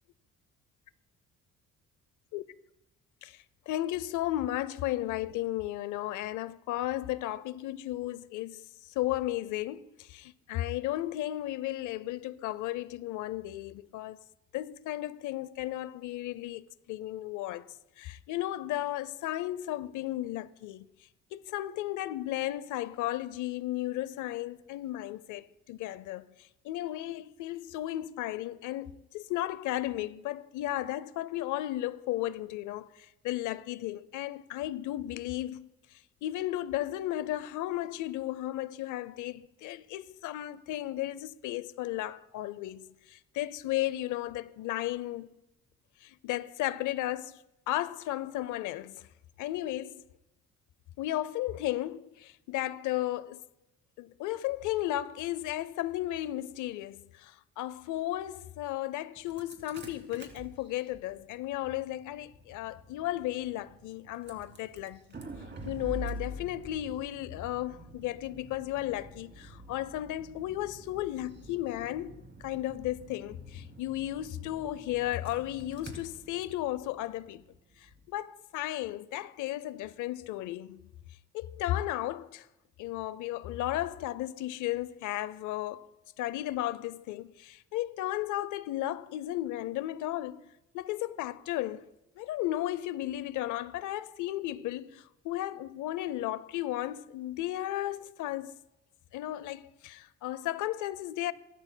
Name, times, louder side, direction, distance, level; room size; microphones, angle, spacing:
voice 1, 3.2-14.2 14.5-17.7 18.0-20.9 21.3-35.7 36.2-45.3 46.0-47.4 47.7-49.1 49.4-50.0 51.0-53.4 54.0-65.0 65.6-77.4 77.8-80.8 81.3-82.5 82.8-85.9 86.2-90.5 90.7-91.9 92.2-98.6 99.1-101.3, left 14 dB, 85° left, 0.6 m, -34 dB
Engine starting, 59.2-78.1, right 1 dB, 35° right, 3.1 m, -47 dB
28.5 x 13.0 x 2.2 m
cardioid pair, 75°, 30 cm